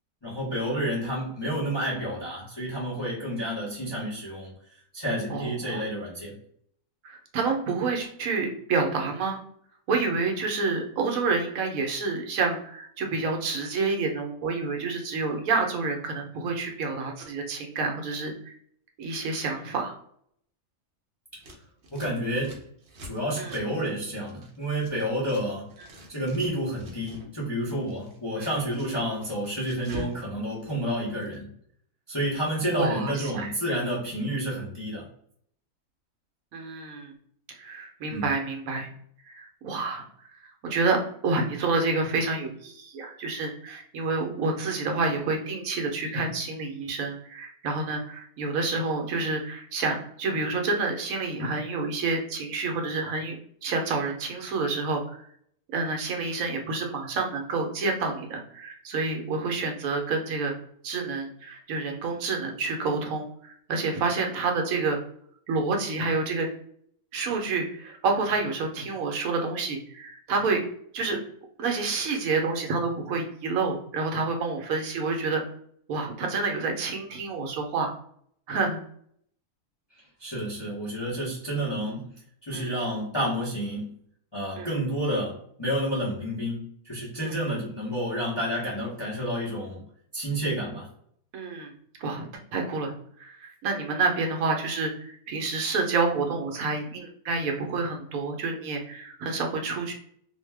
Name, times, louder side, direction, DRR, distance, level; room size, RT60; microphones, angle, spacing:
voice 1, 0.2-4.5 4.9-6.4 21.3-21.4 21.9-22.6 23.0-25.7 26.1-31.5 32.1-35.1 38.1-38.3 80.0-82.1 82.4-83.9 84.3-89.8 90.1-90.9, equal, 30° left, -5 dB, 0.5 m, -30 dB
voice 2, 5.3-5.8 7.0-9.4 9.9-18.5 19.0-19.9 23.4-23.6 28.4-28.5 29.9-30.0 32.7-33.5 36.5-37.1 37.5-38.9 39.3-40.0 40.3-41.0 41.2-53.4 53.6-55.3 55.7-60.5 60.8-65.0 65.5-66.5 67.1-70.6 70.9-71.2 71.6-75.4 75.9-77.9 78.5-78.8 82.5-82.8 84.6-84.8 87.2-87.4 91.3-91.7 92.0-92.3 92.5-99.9, right 3 dB, 75° right, 2 dB, 1.0 m, -28 dB
Scissors, 21.3-25.4 25.7-27.3 27.6-30.2 30.4-31.4, left 2 dB, 55° right, 0.8 m, -45 dB
2.7 x 2.2 x 3.2 m, 0.65 s
omnidirectional pair, 1.6 m